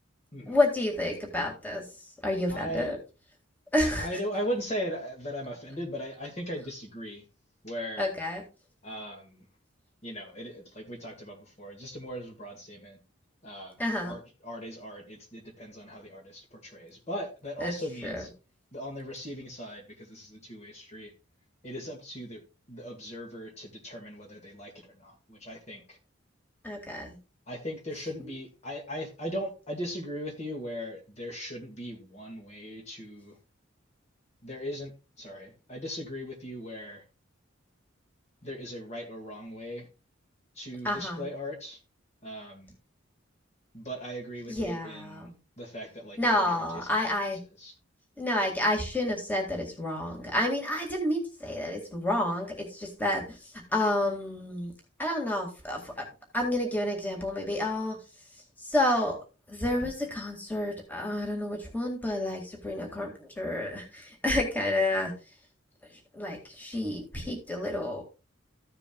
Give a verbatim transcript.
What do you think about this? Are you I offended? I don't I wouldn't say that, that I'm offended, but I, I think I disagree. Where Okay. um, you know, it, it like we talked about before, just a more as a broad statement. Um, Uh-huh. art art is art. It's it depends on how the artist portrays. But that also That's true. means that on the receiving side, because this is a two-way street, it is up to the the observer to determine whether they like it or not, which I think Okay. I think there shouldn't be I, I, I don't I disagree with you where there shouldn't be one way to there isn't sorry. I disagree with you where there is a right or wrong way to Uh-huh. display art. Um, but I agree with you Yeah. in the fact that like No, every artist has I preferences. No, I, I shouldn't have said that it's wrong. I mean, I didn't mean to say that it's wrong. It's just that, um, I don't know. If, if- I'm gonna give an example, maybe. Uh, so there was a concert. Uh, I don't know which one, but like Sabrina Carpenter, kind of like she peaked a little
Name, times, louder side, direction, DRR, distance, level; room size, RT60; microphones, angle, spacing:
voice 1, 0.5-1.8 2.2-3.0 3.7-4.1 8.0-8.4 13.8-14.1 17.6-17.7 18.0-18.2 26.6-27.2 40.8-41.2 44.5-45.3 46.2-47.4 48.2-53.4 53.7-54.7 55.0-56.1 56.3-58.0 58.6-59.2 59.5-65.1 66.1-68.0, left 1 dB, 10° left, 1 dB, 1.9 m, -29 dB
voice 2, 2.5-2.9 3.8-7.3 7.6-8.1 8.8-9.5 10.0-13.0 13.4-18.3 18.7-21.1 21.6-22.4 22.7-26.0 27.5-33.4 34.4-34.9 35.2-37.0 38.4-39.9 40.6-41.8 42.2-42.8 43.7-45.3 45.6-47.1 47.6-47.7, equal, 35° left, 2 dB, 1.9 m, -38 dB
14.5 x 6.8 x 2.3 m, 0.31 s
head